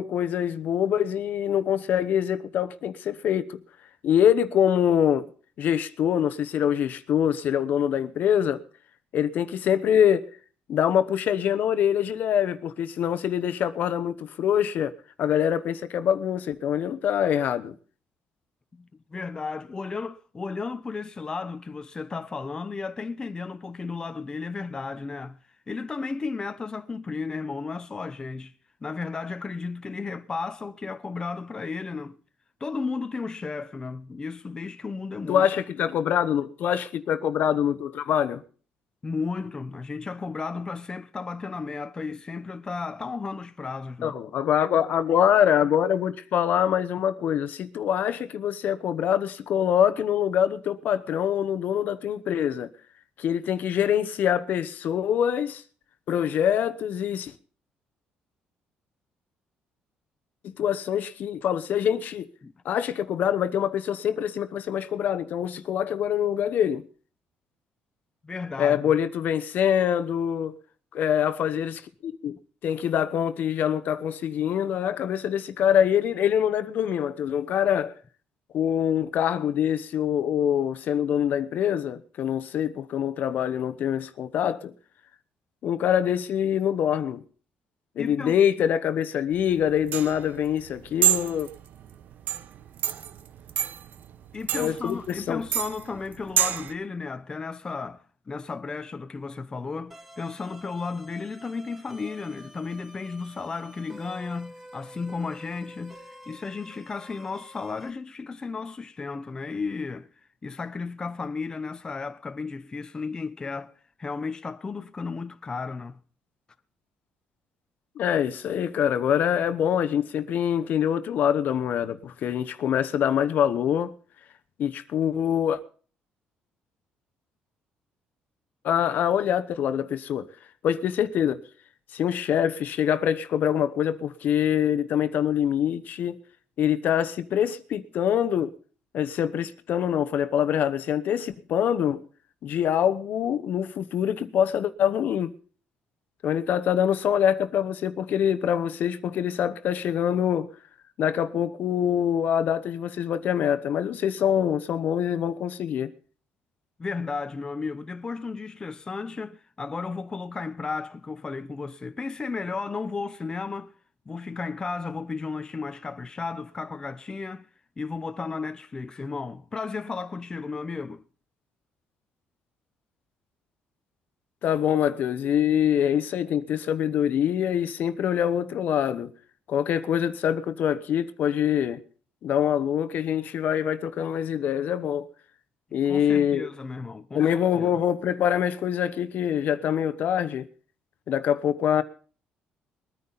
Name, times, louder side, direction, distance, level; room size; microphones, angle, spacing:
voice 1, 0.0-3.6 4.0-5.2 5.6-8.6 9.1-10.2 10.7-14.9 15.2-17.7 35.3-38.4 44.0-52.7 53.2-55.6 56.1-57.3 60.4-62.3 62.6-66.9 68.6-70.5 70.9-72.4 72.6-77.9 78.5-84.7 85.6-87.2 88.0-91.5 94.5-95.4 118.0-123.9 124.6-125.6 128.6-130.3 130.6-131.4 131.9-136.2 136.6-138.5 138.9-142.0 142.4-145.3 146.2-150.5 151.0-155.9 174.4-179.1 179.5-181.8 182.2-185.1 185.7-186.5 187.1-190.5 191.1-191.8, left 9 dB, 60° left, 1.0 m, -24 dB
voice 2, 18.7-25.4 25.7-28.5 28.8-32.2 32.6-35.5 39.0-44.2 62.4-62.5 68.2-68.9 88.0-88.4 94.3-106.0 106.3-110.1 110.4-116.0 156.8-163.7 164.1-167.5 167.8-171.0 185.9-187.7, left 4 dB, 20° left, 0.7 m, -34 dB
sound 1, 89.3-96.7, right 10 dB, 55° right, 0.9 m, -29 dB
sound 2, 99.9-107.9, equal, 10° right, 3.2 m, -48 dB
22.0 x 9.7 x 4.1 m
cardioid pair, 135°, 3 cm